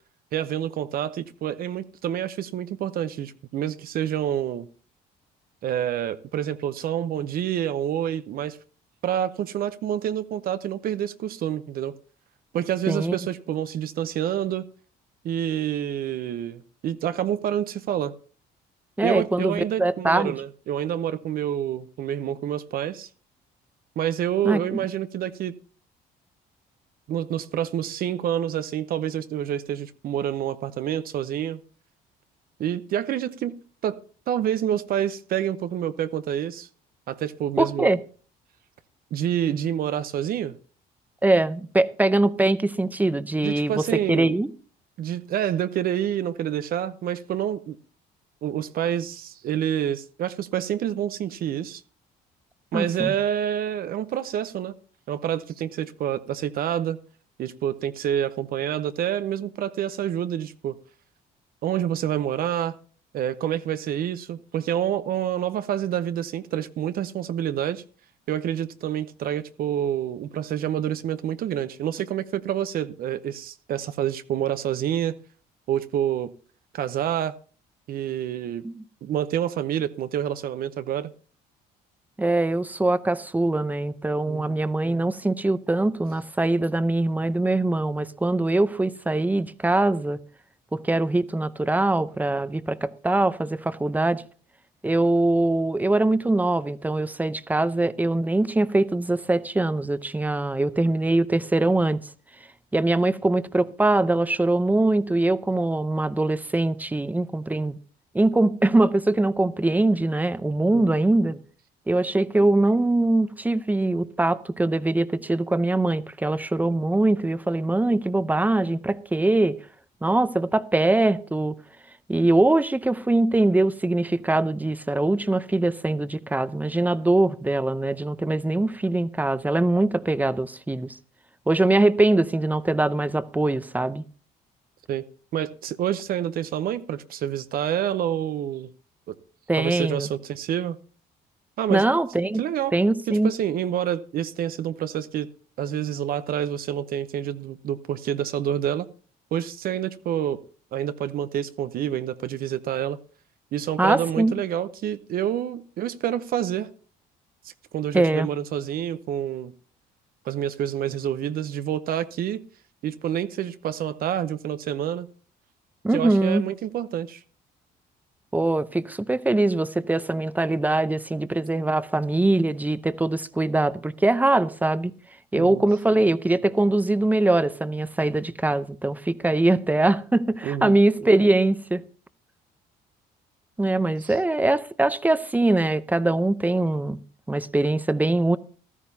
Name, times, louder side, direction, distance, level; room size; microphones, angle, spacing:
voice 1, 0.3-4.7 5.6-8.6 9.0-11.9 12.5-14.7 15.2-18.1 19.0-23.1 24.0-25.5 27.1-31.6 32.6-34.0 34.3-36.7 37.1-37.9 39.1-40.6 43.4-44.4 45.0-47.8 48.4-51.8 52.7-54.7 55.1-57.0 57.4-60.8 61.6-62.8 63.1-67.8 68.3-75.1 75.7-76.3 76.7-77.3 77.9-78.6 79.0-81.1 84.3-84.6 110.7-110.9 134.9-135.0 135.3-138.7 139.1-139.2 139.5-140.8 141.6-141.8 142.4-142.7 143.1-145.3 145.6-148.9 149.3-150.4 150.7-153.0 153.5-156.7 157.4-159.5 160.2-162.4 162.8-165.1 165.9-167.2 175.3-175.6 180.4-180.8 184.0-184.2, right 10 dB, 60° right, 0.7 m, -28 dB
voice 2, 19.0-20.3 24.4-24.8 37.6-38.0 41.2-44.5 52.7-53.1 78.6-78.8 82.2-90.2 90.7-94.2 94.8-102.0 102.7-107.8 108.1-111.4 111.9-119.6 120.0-121.5 122.1-131.0 131.5-134.0 139.5-140.1 141.7-142.4 142.7-143.3 153.8-154.3 157.9-158.3 165.8-166.4 168.3-174.9 175.3-181.8 183.6-187.0 187.3-188.4, right 2 dB, 10° right, 0.7 m, -22 dB
14.5 x 13.0 x 2.8 m
cardioid pair, 110°, 17 cm